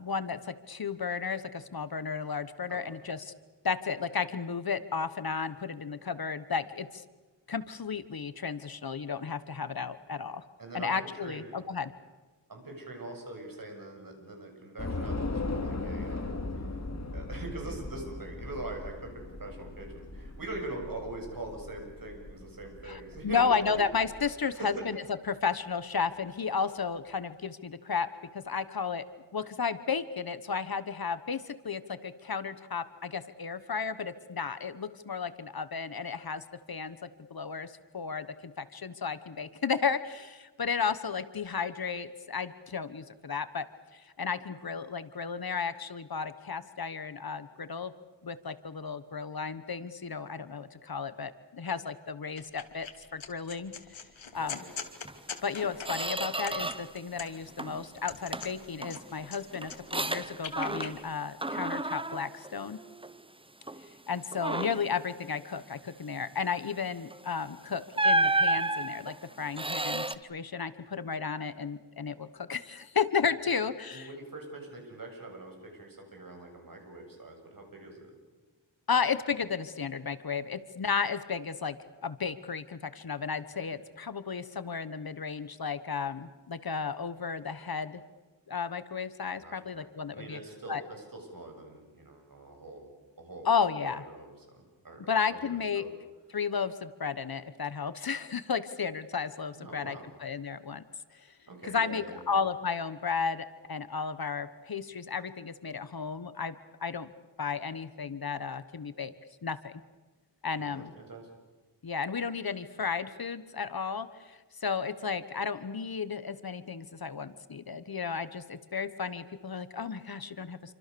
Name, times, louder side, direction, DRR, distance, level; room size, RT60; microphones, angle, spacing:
voice 1, 0.0-3.3 3.6-7.0 7.5-10.4 10.7-11.9 22.8-25.0 25.3-28.1 28.3-29.0 29.3-43.7 43.9-47.9 48.2-53.7 54.3-54.6 55.4-62.8 64.1-74.1 78.9-81.8 82.0-88.0 88.5-90.4 90.7-90.8 93.4-94.0 95.1-95.8 96.3-100.8 101.1-101.3 101.6-106.5 106.8-107.1 107.4-109.1 109.4-109.7 110.4-110.9 111.8-120.7, left 6 dB, 50° left, 13 dB, 1.2 m, -33 dB
voice 2, 10.6-10.9 11.2-11.6 12.5-16.7 17.1-23.7 24.6-24.9 54.3-54.8 67.6-67.8 73.5-73.6 73.9-78.1 89.4-89.9 90.1-92.9 93.2-93.5 93.7-95.9 99.5-100.1 101.5-102.4 110.5-111.3, right 2 dB, 45° right, 3 dB, 7.4 m, -43 dB
Train / Subway metro underground, 14.8-24.2, left 2 dB, 35° left, 2.6 m, -38 dB
sound 1, 52.4-52.9 53.2-57.5 58.0-59.4 59.7-60.9, left 6 dB, 85° left, 2.7 m, -42 dB
Squeak, 55.0-55.2 55.6-57.0 57.3-57.9 58.3-61.1 61.4-63.2 63.7-63.9 64.3-64.9 67.1-67.2 67.9-70.2, right 2 dB, 10° right, 0.9 m, -31 dB
28.0 x 25.5 x 6.9 m, 1.3 s
wide cardioid pair, 105°, 45 cm